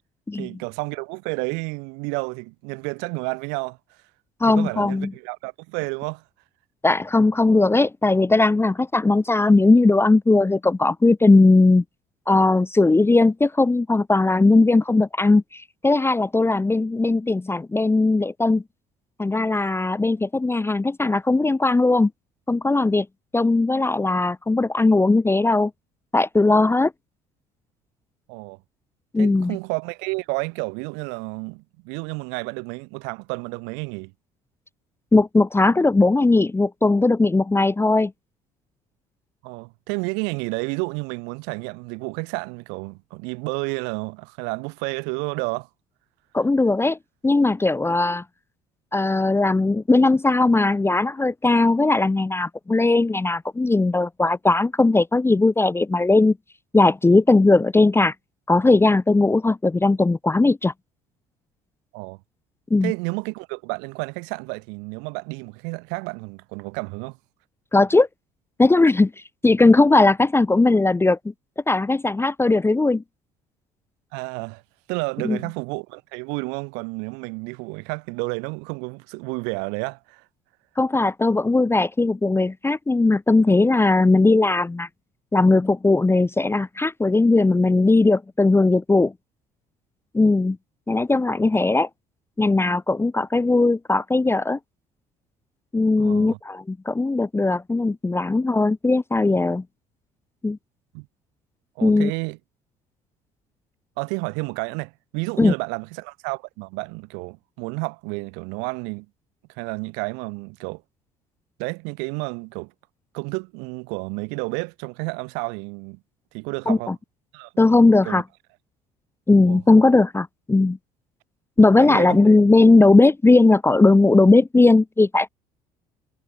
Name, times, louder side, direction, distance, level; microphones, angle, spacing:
voice 1, 0.4-3.8 4.5-6.2 28.3-28.6 29.2-34.1 39.4-45.7 61.9-62.2 62.8-67.2 74.1-74.6 74.9-80.2 96.0-96.4 100.9-101.1 101.8-102.4 104.0-109.1 109.5-110.8 111.6-112.7 113.1-116.0 116.3-116.9 117.3-117.5 118.0-118.2 119.5-119.6 121.8-122.2, right 34 dB, 60° right, 2.5 m, -31 dB
voice 2, 4.4-5.1 6.8-11.8 12.3-18.6 19.2-22.1 22.5-23.1 23.3-25.7 26.1-26.9 29.1-29.6 35.1-38.1 46.3-47.0 47.2-48.2 48.9-56.4 56.7-58.1 58.5-60.7 62.7-62.9 67.7-68.1 68.6-69.1 69.4-71.2 71.7-73.0 75.2-75.4 80.8-84.9 85.3-89.1 90.1-90.6 90.9-91.9 92.4-94.6 95.7-99.6 100.4-100.6 101.8-102.1 105.4-105.5 116.7-116.9 117.6-118.2 119.3-120.8 121.6-125.3, left 3 dB, 10° left, 0.9 m, -18 dB
figure-of-eight pair, 55°, 20 cm